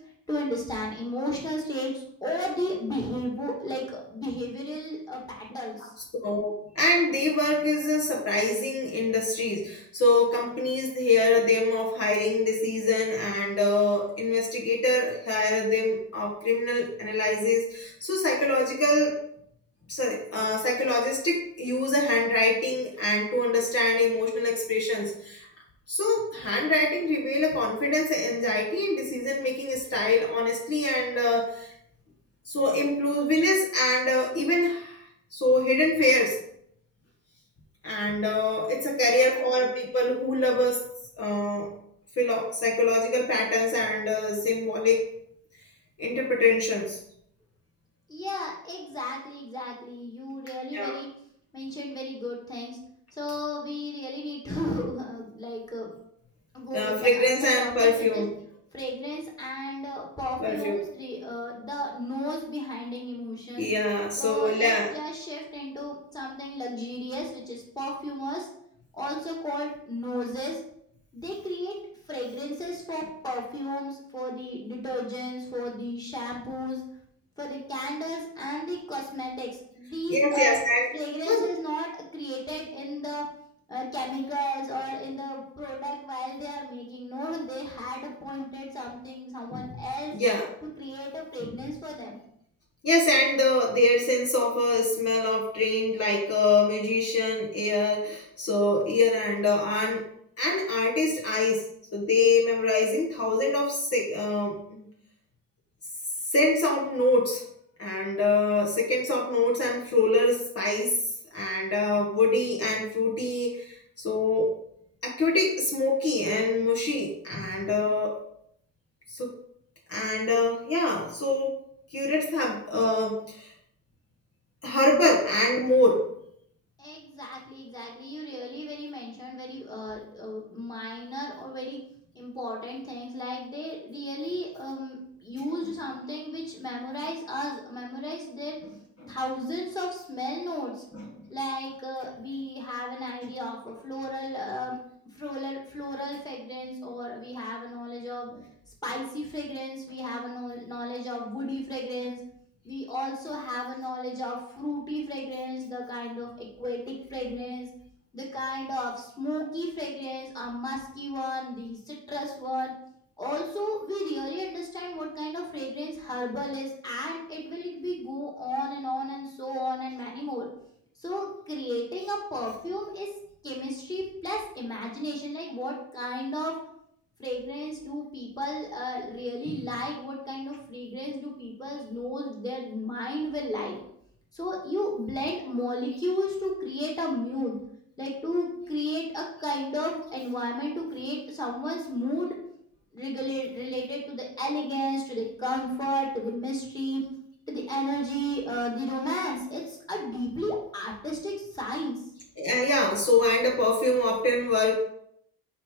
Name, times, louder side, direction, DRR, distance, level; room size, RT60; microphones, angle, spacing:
voice 1, 0.3-5.9 39.0-39.5 48.1-51.1 51.5-52.8 53.1-55.9 56.5-58.2 58.7-63.7 64.2-68.5 68.9-70.6 71.1-71.8 72.1-76.8 77.4-80.6 80.9-83.2 83.7-90.1 90.8-92.2 126.8-131.8 132.1-138.6 139.1-140.8 141.3-144.8 145.1-148.3 148.8-152.2 152.6-157.7 158.1-162.7 163.2-170.5 171.0-173.1 173.4-176.5 177.2-183.8 184.3-187.6 188.0-192.3 192.9-197.0 197.5-202.0, left 1 dB, 10° left, -2 dB, 2.2 m, -34 dB
voice 2, 6.2-19.2 19.9-25.5 25.9-31.7 32.5-35.0 35.3-36.4 37.8-40.9 41.2-41.7 42.2-45.1 46.0-47.0 50.7-51.0 56.7-58.3 60.4-60.8 63.6-64.9 80.1-80.9 81.2-81.5 89.5-89.7 90.1-90.5 91.4-91.5 92.8-100.0 100.4-101.6 101.9-104.9 106.3-107.4 107.8-110.9 111.3-113.8 114.0-114.5 115.0-118.2 119.1-119.3 119.9-121.5 121.9-123.5 124.6-126.1 139.0-139.1 140.9-141.0 179.5-179.6 202.4-204.8, left 2 dB, 40° left, -2 dB, 1.7 m, -25 dB
6.7 x 5.1 x 3.9 m, 0.68 s
cardioid pair, 105°, 35 cm